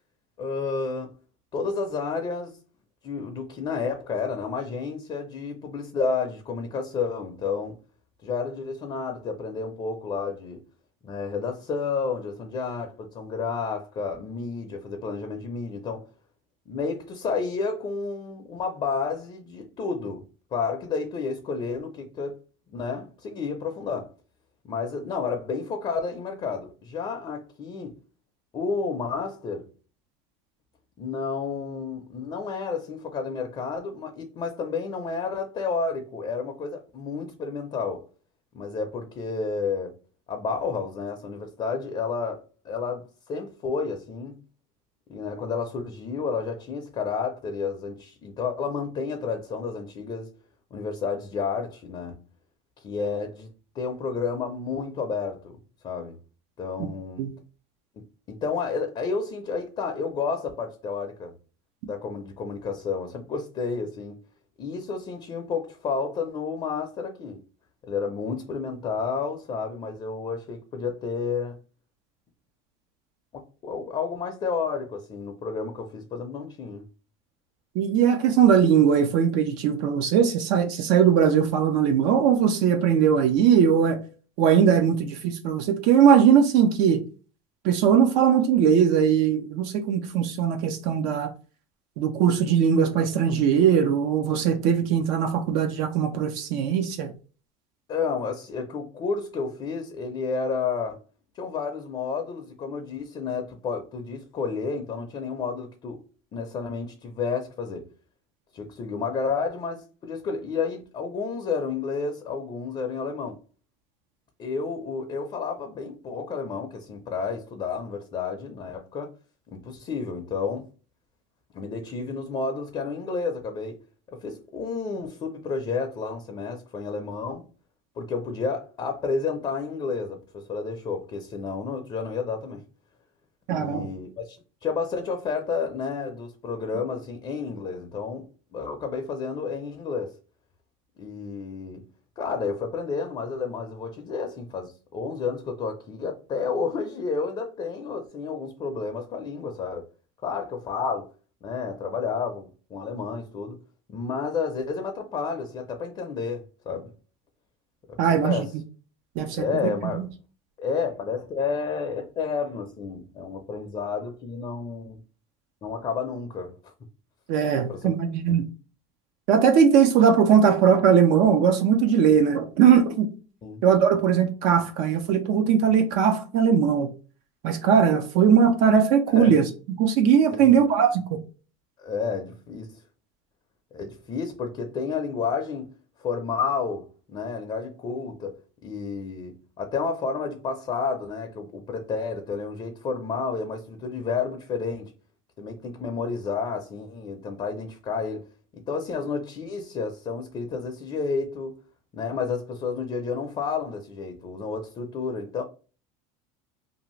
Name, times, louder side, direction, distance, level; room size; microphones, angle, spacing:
voice 1, 0.4-1.1 1.5-2.6 3.0-7.8 8.2-10.6 11.0-16.0 16.7-20.2 20.5-22.4 22.7-24.1 24.6-28.0 28.5-29.7 31.0-38.0 38.5-40.0 40.3-42.4 42.6-44.4 45.1-50.3 50.7-52.2 52.8-53.5 53.7-55.6 55.8-56.2 56.6-57.3 58.3-61.3 61.9-64.2 64.6-67.4 67.9-71.6 73.3-76.8 97.9-101.0 101.3-106.0 106.3-107.9 108.5-113.4 114.4-119.1 119.5-120.6 121.5-123.8 124.1-127.4 128.0-132.6 133.5-140.1 141.0-141.8 142.2-149.8 150.2-151.1 151.4-153.6 153.9-156.9 157.9-158.5 159.3-160.1 160.6-165.0 165.6-166.6 167.6-167.9 168.3-168.4 173.4-173.6 179.1-179.3 180.3-180.6 181.8-182.8 183.7-185.7 186.0-194.9 195.4-198.3 198.5-201.6 201.9-205.4, left 5 dB, 30° left, 0.5 m, -31 dB
voice 2, 77.7-84.0 84.4-87.0 87.6-91.3 92.0-97.1 133.5-133.9 158.0-158.5 159.2-160.0 167.3-168.5 169.3-173.1 173.6-176.9 177.4-179.4 179.8-181.0, right 7 dB, 70° right, 0.6 m, -20 dB
2.7 x 2.4 x 3.0 m
supercardioid pair, 120°, 16 cm